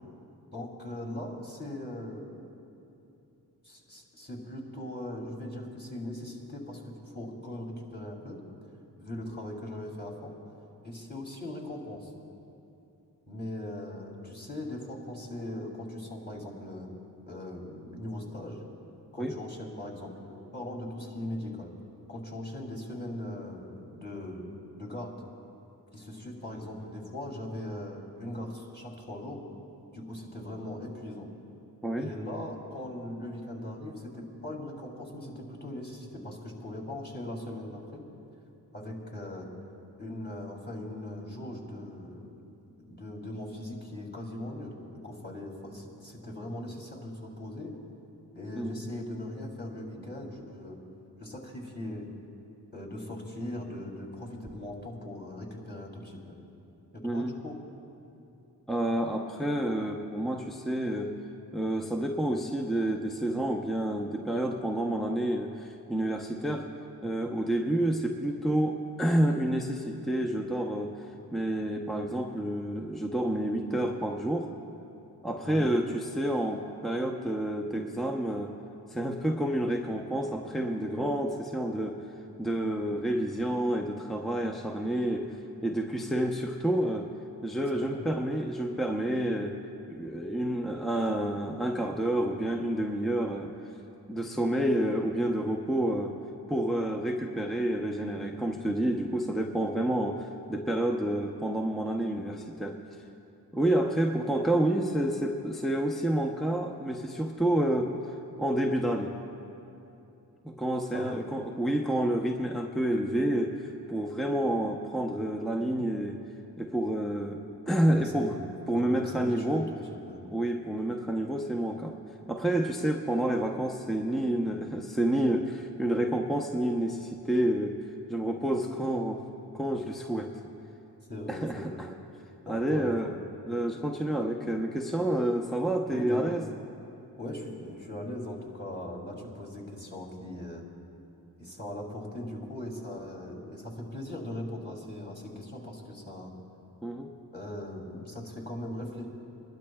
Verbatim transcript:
Donc euh, là, c'est euh, c'est c'est plutôt, euh, je vais dire que c'est une nécessité parce qu'il faut quand même récupérer un peu, vu le travail que j'avais fait avant. Et c'est aussi une récompense. Mais euh, tu sais, des fois, quand c'est, euh, quand tu sens, par exemple, euh, euh, niveau stage, quand tu Oui, enchaînes, par exemple, parlons de tout ce qui est médical, quand tu enchaînes des semaines euh, de, de garde qui se suivent, par exemple, des fois, j'avais euh, une garde chaque trois jours, du coup, c'était vraiment épuisant. Et oui, là, quand le week-end arrive, c'était pas une récompense, mais c'était plutôt une nécessité parce que je pouvais pas enchaîner la semaine d'après avec euh, une, euh, enfin, une jauge de, de, de mon physique qui est quasiment nulle. Du coup, fallait, fa- c'était vraiment nécessaire de se reposer et mm, j'essayais de ne rien faire le week-end. Je, je- je sacrifiais euh, de sortir, de, de profiter de mon temps pour euh, récupérer un tout petit peu. Et toi, du mhm. coup? Euh, après, euh, pour moi, tu sais, euh, euh, ça dépend aussi des, des saisons ou bien des périodes pendant mon année euh, universitaire. Euh, au début, c'est plutôt une nécessité. Je dors, euh, mais par exemple, euh, je dors mes huit heures par jour. Après, euh, tu sais, en période euh, d'examen, euh, c'est un peu comme une récompense après une de grandes sessions de, de révision et de travail acharné et de Q C M surtout. euh, je, je me permets, je me permets euh, une, un, un quart d'heure ou bien une demi-heure euh, de sommeil euh, ou bien de repos euh, pour euh, récupérer et régénérer. Comme je te dis, du coup, ça dépend vraiment des périodes euh, pendant mon année universitaire. Oui, après, pour ton cas, oui, c'est c'est- c'est aussi mon cas, mais c'est surtout euh, en début d'année. Quand c'est, Ah un- ouais. quand- oui, quand le rythme est un peu élevé, euh, pour vraiment prendre euh, la ligne et, et pour, euh, et pour, Accélérer. pour me mettre à Accélérer un tout niveau, petit peu. oui, pour me mettre à niveau, c'est mon cas. Après, tu sais, pendant les vacances, c'est ni une, c'est ni une récompense, ni une nécessité. euh, Je me repose quand, quand je le souhaite. C'est vrai, c'est vrai. Allez, Donc, euh, euh, euh, je continue avec euh, mes questions. Euh, ça va, t'es ok. à l'aise? Ouais, je suis, je suis à l'aise en tout cas. Là, tu me poses des questions qui, euh, qui sont à la portée du coup et ça, et ça fait plaisir de répondre à ces, à ces questions parce que ça, Mhm. euh, ça te fait quand même réfléchir.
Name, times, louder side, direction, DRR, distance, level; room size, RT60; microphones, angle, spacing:
voice 1, 0.5-2.4 3.6-8.4 9.0-10.3 10.8-12.1 13.3-16.9 17.3-18.6 19.1-21.7 22.1-25.1 25.9-29.4 29.9-31.3 32.0-38.0 38.7-39.5 40.0-42.4 42.8-47.8 48.3-50.8 51.2-52.1 52.7-56.3 56.9-57.6 75.4-75.7 87.9-88.0 110.9-111.2 117.9-118.4 118.8-119.8 120.1-120.2 131.1-131.8 132.5-133.1 135.9-136.4 137.2-140.6 141.4-146.3 147.3-149.1, left 1 dB, 25° left, -2 dB, 2.8 m, -40 dB
voice 2, 58.7-61.1 61.5-66.7 67.0-70.9 71.3-74.5 75.2-78.5 78.9-82.0 82.4-87.1 87.4-89.6 89.9-93.5 94.1-96.2 96.5-102.8 103.5-109.1 110.4-116.2 116.6-118.3 118.7-119.6 120.3-122.0 122.3-127.8 128.1-129.2 129.5-130.3 131.3-131.9 132.5-133.1 133.5-136.4 146.8-147.1, right 1 dB, ahead, 2 dB, 0.7 m, -29 dB
28.5 x 12.0 x 2.3 m, 2.8 s
cardioid pair, 55°, 42 cm